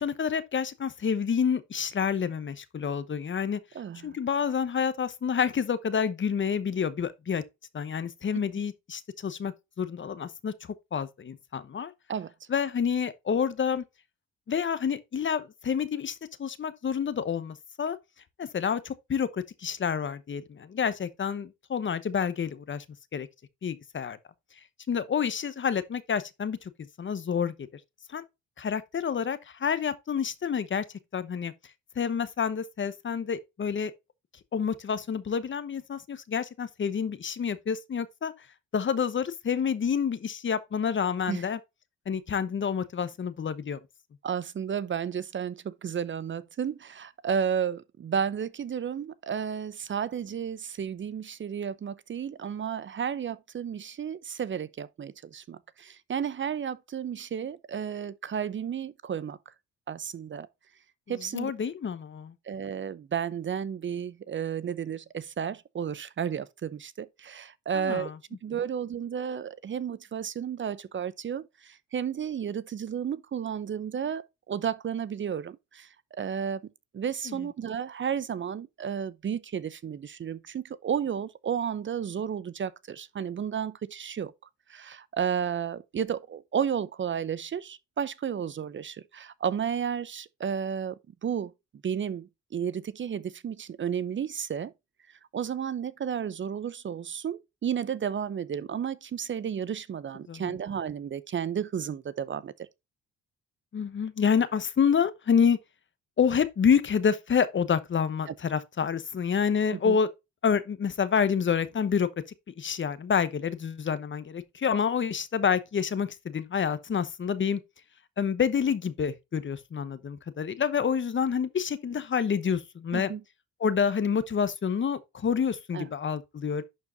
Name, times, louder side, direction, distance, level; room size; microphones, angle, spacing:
voice 1, 0.0-3.6 4.0-7.4 7.7-10.5 10.9-11.9 12.5-13.8 14.5-18.0 18.4-22.8 23.1-23.3 23.6-24.2 24.9-26.7 27.0-27.5 28.1-28.2 28.6-30.8 31.1-31.5 32.0-33.9 34.5-38.3 38.7-41.6 42.1-43.8 61.3-62.3 67.7-68.1 77.3-77.4 100.3-100.6 103.7-105.6 106.2-110.1 110.4-112.1 112.6-117.6 118.2-123.1 123.6-126.6, left 7 dB, 40° left, 1.0 m, -28 dB
voice 2, 3.7-4.2 12.1-12.3 41.3-41.4 44.2-59.5 59.9-60.5 61.1-61.5 62.5-68.1 68.4-75.9 76.2-76.7 76.9-84.3 84.7-91.0 91.2-91.5 91.8-94.7 95.3-102.7 108.3-108.4 109.7-110.0 122.9-123.2 125.7-125.9, right 8 dB, 40° right, 0.7 m, -32 dB
11.0 x 4.6 x 2.6 m
cardioid pair, 90°, 30 cm